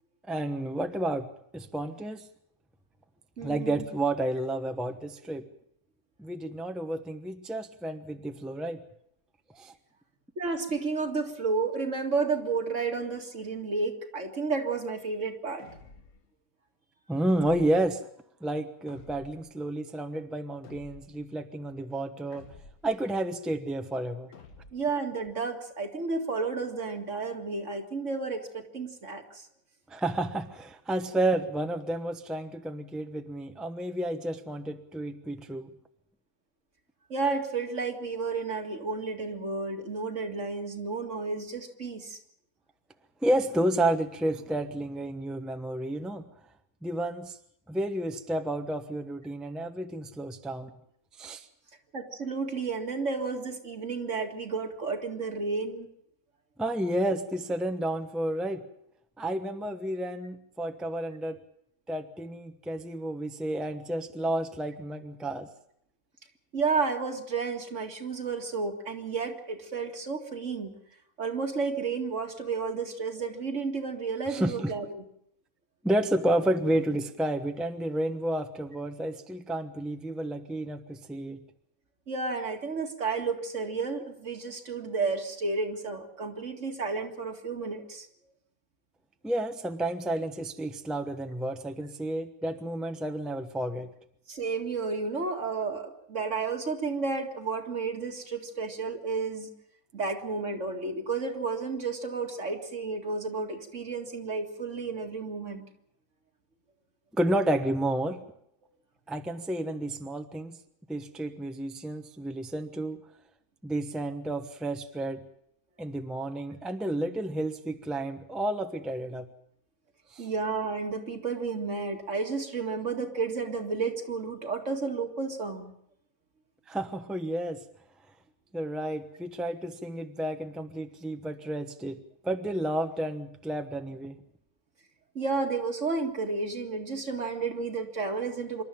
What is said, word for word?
And what about spontaneous? Like, that's what I love about this trip. We did not overthink, we just went with the flow, right? Yeah, speaking of the flow, remember the boat ride on the Syrian lake? I think that was my favorite part. Mm, oh, yes. Like uh, paddling slowly, surrounded by mountains, reflecting on the water. I could have stayed there forever. Yeah, and the ducks, I think they followed us the entire way. I think they were expecting snacks. I swear, one of them was trying to communicate with me, or maybe I just wanted to it be true. Yeah, it felt like we were in our own little world. No deadlines, no noise, just peace. Yes, those are the trips that linger in your memory, you know, the ones where you step out of your routine and everything slows down. Absolutely. And then there was this evening that we got caught in the rain. Ah, yes, the sudden downfall, right? I remember we ran for cover under that tiny gazebo, we say, and just lost like cars. Yeah, I was drenched, my shoes were soaked, and yet it felt so freeing. Almost like rain washed away all the stress that we didn't even realize we were carrying. That's a perfect way to describe it, and the rainbow afterwards. I still can't believe we were lucky enough to see it. Yeah, and I think the sky looked surreal. We just stood there staring, so completely silent for a few minutes. Yeah, sometimes silence speaks louder than words. I can say that moments I will never forget. Same here, you know, uh, that I also think that what made this trip special is that moment only because it wasn't just about sightseeing, it was about experiencing life fully in every moment. Could not agree more. I can say even the small things, the street musicians we listen to, the scent of fresh bread in the morning, and the little hills we climbed, all of it added up. Yeah, and the people we met. I just remember the kids at the village school who taught us a local song. Oh, yes, you're right. We tried to sing it back and completely buttressed it, but they laughed and clapped anyway. Yeah, they were so encouraging. It just reminded me that travel isn't about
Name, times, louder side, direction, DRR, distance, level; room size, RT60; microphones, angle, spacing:
voice 1, 0.3-1.3 1.5-2.3 3.4-5.5 6.2-8.8 9.5-9.7 17.1-18.1 18.4-22.5 22.8-24.3 29.9-35.7 43.2-46.3 46.8-47.4 47.7-50.7 51.2-51.5 56.6-58.6 59.2-61.4 61.9-65.5 74.3-74.7 75.8-81.4 89.2-93.9 107.1-108.2 109.1-110.6 110.9-113.0 113.6-115.2 115.8-119.3 120.1-120.3 126.7-127.6 128.5-134.2, right 1 dB, ahead, 7 dB, 0.9 m, -31 dB
voice 2, 3.4-3.8 10.4-15.7 24.7-29.5 37.1-42.2 51.9-55.9 66.5-70.7 71.2-75.0 82.1-88.1 94.3-99.5 99.9-105.6 120.2-125.7 135.1-138.6, right 4 dB, 60° right, 4 dB, 2.4 m, -32 dB
sound 1, 15.6-16.3 17.3-17.9 18.9-19.5 20.6-21.3 22.3-23.0 24.3-25.0, left 4 dB, 90° left, 2.2 m, -51 dB
26.0 x 12.5 x 8.9 m, 0.73 s
omnidirectional pair, 1.5 m